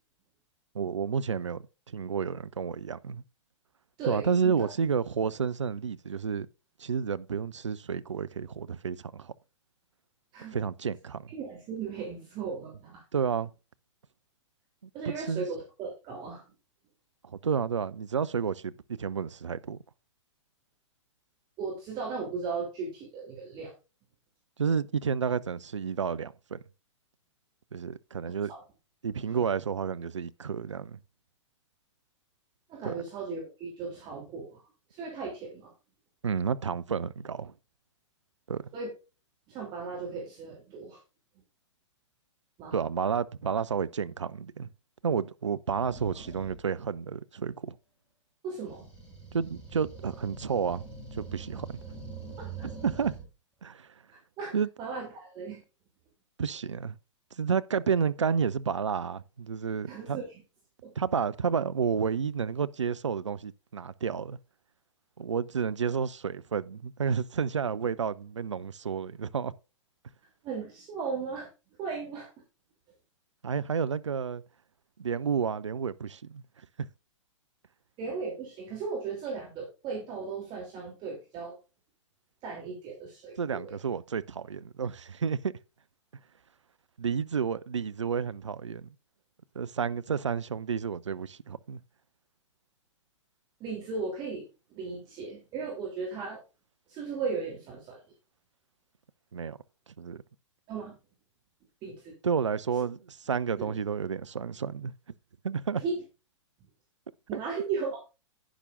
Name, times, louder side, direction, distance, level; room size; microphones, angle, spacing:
voice 1, 0.7-3.2 4.0-6.5 6.8-9.3 10.5-11.3 13.1-13.5 15.1-15.5 17.2-19.8 24.6-26.6 27.7-28.5 29.0-31.0 32.8-32.9 36.2-37.5 38.5-38.7 42.7-44.7 45.0-47.7 49.3-50.8 51.1-51.8 52.6-53.2 53.6-53.9 54.5-54.7 56.4-57.0 57.4-60.2 61.0-64.4 65.2-69.5 73.4-74.4 75.0-76.4 76.8-76.9 83.4-85.4 87.0-88.9 89.5-91.8 99.3-99.6 100.0-100.2 102.2-104.9 105.4-105.8, right 6 dB, 70° right, 0.6 m, -31 dB
voice 2, 4.0-4.7 10.3-10.6 11.3-13.0 14.9-16.4 21.6-23.7 28.5-28.6 29.3-29.4 32.7-34.6 34.9-35.7 38.7-38.9 39.5-41.0 42.6-42.8 48.4-48.9 52.4-52.7 54.1-55.6 59.9-60.2 60.8-60.9 70.4-71.5 71.8-72.3 78.0-81.6 82.4-83.7 93.6-94.4 94.7-96.4 96.9-98.0 100.7-100.9 101.8-102.1 103.6-103.8 105.8-106.0 107.3-108.0, right 5 dB, 30° right, 3.1 m, -36 dB
sound 1, 45.7-46.6 48.7-53.3, right 4 dB, 5° left, 5.9 m, -44 dB
11.0 x 9.9 x 2.5 m
figure-of-eight pair, 110°, 16 cm